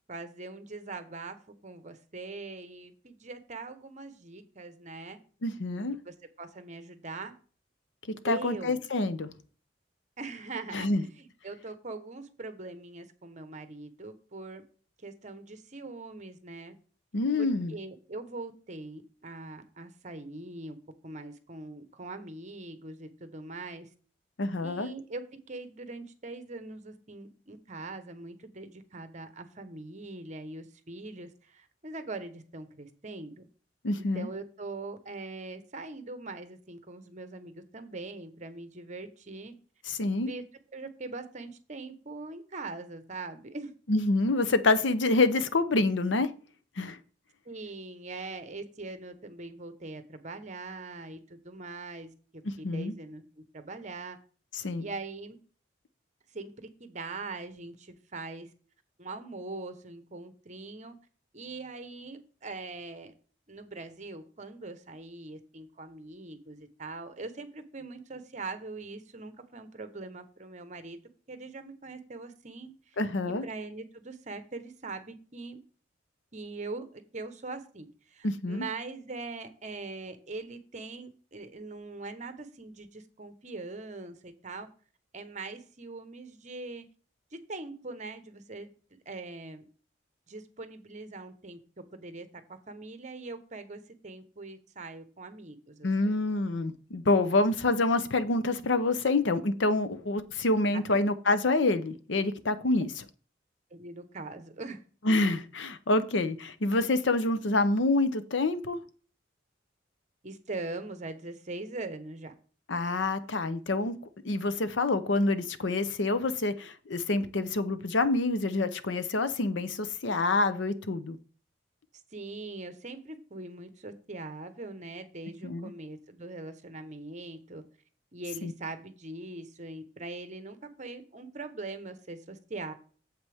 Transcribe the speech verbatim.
fazer um desabafo com você e pedir até algumas dicas, né, que Uhum. você possa me ajudar. Que que tá Eu acontecendo? eu tô com alguns probleminhas com meu marido por questão de ciúmes, né, Hum, porque eu voltei a a sair um pouco mais com com amigos e tudo mais, aham, e eu fiquei durante dez anos, assim, em casa, muito dedicada à família e os filhos, mas agora eles estão crescendo, então uhum, eu tô, eh, saindo mais, assim, com os meus amigos também, para me divertir, sim. visto que eu já fiquei bastante tempo em casa, sabe. Uhum, você tá se de redescobrindo, né? Sim, é, esse ano eu também voltei a trabalhar e tudo mais, porque eu fiquei dez Uhum, anos sem trabalhar, e sim. aí sempre que dá, a gente faz um almoço, um encontrinho, e aí, eh, no Brasil, quando eu saí, assim, com amigos e tal, eu sempre fui muito sociável e isso nunca foi um problema para o meu marido, porque ele já me conheceu assim, e Aham, para ele tudo certo, ele sabe que que eu que eu sou assim. uhum, Mas, é eh, ele tem eh, não é nada assim de desconfiança e tal, é mais ciúmes de de tempo, né, de você, eh, disponibilizar um tempo que eu poderia estar com a família e eu pego esse tempo e saio com amigos, às vezes. hum. Bom, vamos fazer umas perguntas para você então. Então o o Tá ciumento bem, aí no caso é ele, ele que tá com isso. ele no caso. Ok. E vocês estão juntos há muito tempo? Estamos há dezesseis anos já. Ah, tá. Então e você falou, quando ele te conheceu, você sempre teve seu grupo de amigos, ele já te conheceu assim, bem sociável e tudo. Sim, eu sempre fui muito sociável, né, desde o Uhum. começo do relacionamento, e ele Sim. sabe disso, e para ele nunca foi um problema eu ser sociável.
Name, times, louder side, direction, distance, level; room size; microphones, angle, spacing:
voice 1, 0.1-1.4 1.6-5.2 6.0-7.3 8.2-8.9 10.2-10.9 11.2-14.6 15.0-16.7 17.4-20.8 21.0-23.9 24.6-33.5 34.1-39.5 40.2-40.4 40.7-43.7 47.5-53.2 53.5-54.2 54.8-55.4 56.3-58.5 59.0-60.9 61.3-63.1 63.5-71.0 71.3-72.7 73.4-75.6 76.3-84.7 85.1-86.8 87.5-88.7 89.1-89.6 90.3-91.6 91.9-96.1 100.7-101.0 103.7-104.8 110.2-112.3 122.1-127.6 128.1-132.7, right 3 dB, 40° right, 1.0 m, -42 dB
voice 2, 5.4-6.0 8.2-9.3 10.7-11.0 17.1-17.7 24.4-24.9 33.8-34.3 39.9-40.3 43.9-46.3 46.8-47.0 52.4-52.9 54.5-54.9 73.0-73.4 78.2-78.6 95.8-102.9 105.0-108.8 112.7-113.9 114.2-121.2 125.4-125.7 128.4-128.5, left 2 dB, 75° left, 0.7 m, -27 dB
8.2 x 7.6 x 3.5 m
head